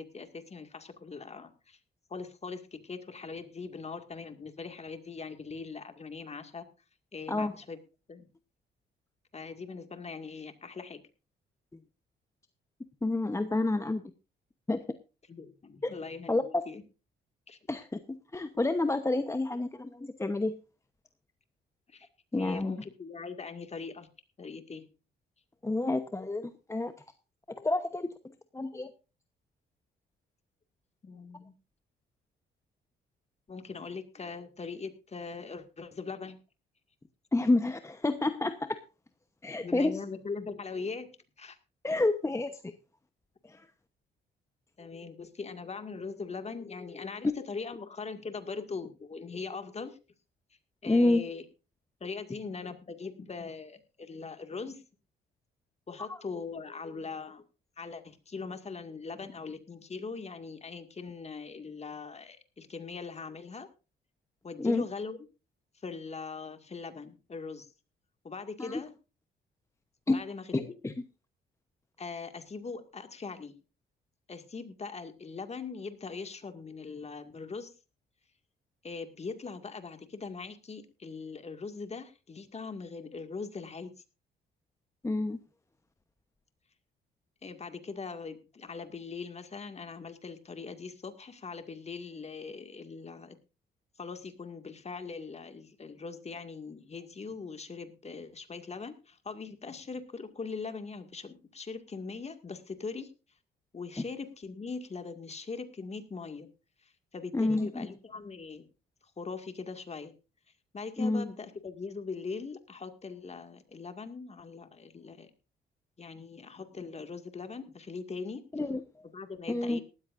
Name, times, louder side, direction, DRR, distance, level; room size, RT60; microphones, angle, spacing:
voice 1, 0.0-1.8 2.1-6.6 7.1-7.8 8.1-8.3 9.3-11.0 15.3-16.8 17.5-17.6 21.9-22.1 22.3-24.1 24.4-24.9 31.0-31.5 33.5-36.4 39.6-41.1 41.4-41.6 44.8-50.0 50.8-51.4 52.0-54.8 55.9-57.4 57.8-63.7 64.4-65.2 65.8-67.7 68.2-68.9 70.1-70.7 72.0-73.6 74.3-77.7 78.8-83.9 87.4-93.4 94.0-103.1 103.7-106.5 106.8-108.6 109.2-110.1 110.7-115.3 116.0-118.4 119.1-119.8, left 4 dB, 35° left, 8 dB, 2.1 m, -41 dB
voice 2, 13.0-14.0 14.7-14.8 15.8-15.9 16.3-16.4 17.7-17.9 18.3-20.6 22.3-22.8 25.6-26.9 27.5-28.9 37.3-38.8 39.4-40.0 41.8-42.7 43.4-43.7 50.9-51.2 56.1-56.2 64.6-64.8 68.6-68.8 70.1-70.2 70.5-70.9 85.0-85.4 107.3-107.9 111.0-111.3 118.5-118.8 119.5-119.8, left 2 dB, 15° left, 9 dB, 1.0 m, -29 dB
18.5 x 13.5 x 2.6 m, 0.31 s
cardioid pair, 90°, 20 cm